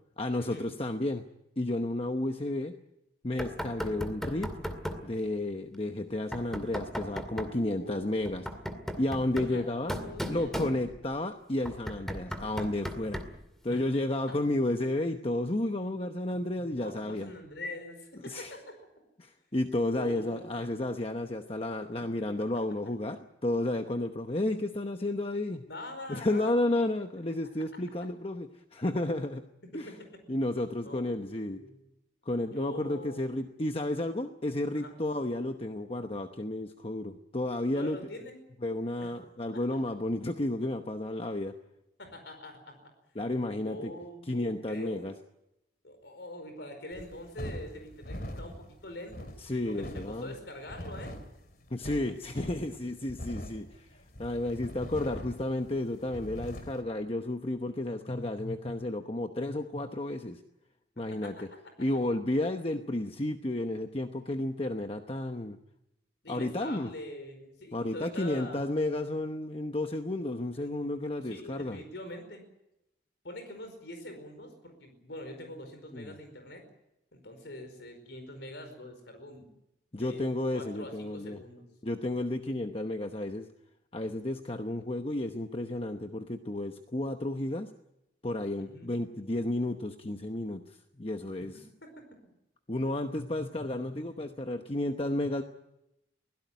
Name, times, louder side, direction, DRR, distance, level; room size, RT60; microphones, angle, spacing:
voice 1, 0.2-1.3 1.6-2.7 3.2-4.5 5.0-8.4 9.0-9.9 10.3-13.2 13.6-17.3 18.2-18.5 19.2-25.6 26.1-29.4 29.7-29.9 30.3-31.6 32.2-38.0 38.6-41.5 43.1-43.9 44.3-45.1 49.4-50.3 51.7-53.9 54.2-60.4 61.0-61.3 61.8-65.6 66.3-66.9 67.7-71.8 75.9-76.1 79.9-81.4 81.8-83.5 83.9-87.7 88.2-91.5 92.7-95.4, left 1 dB, 30° left, 6 dB, 1.0 m, -32 dB
Knock, 3.4-5.1 6.3-7.6 8.2-11.1 11.6-13.4, equal, ahead, 2.2 m, -37 dB
voice 2, 7.3-8.4 9.4-10.5 13.7-13.9 14.3-14.4 16.8-18.6 19.9-21.0 25.7-26.7 29.7-30.0 30.8-31.8 32.4-33.6 34.7-34.9 37.7-38.3 39.0-39.1 39.5-39.6 42.0-42.8 43.6-45.1 45.8-49.3 49.6-51.2 61.1-61.6 66.2-68.8 70.6-70.9 71.2-72.4 73.2-76.6 77.1-79.5 80.0-80.2 80.5-81.6 88.7-88.9 91.8-92.2, left 1 dB, 75° left, 6 dB, 4.9 m, -44 dB
sound 1, 46.9-56.8, equal, 55° left, 2.9 m, -43 dB
23.0 x 17.0 x 9.3 m, 0.86 s
head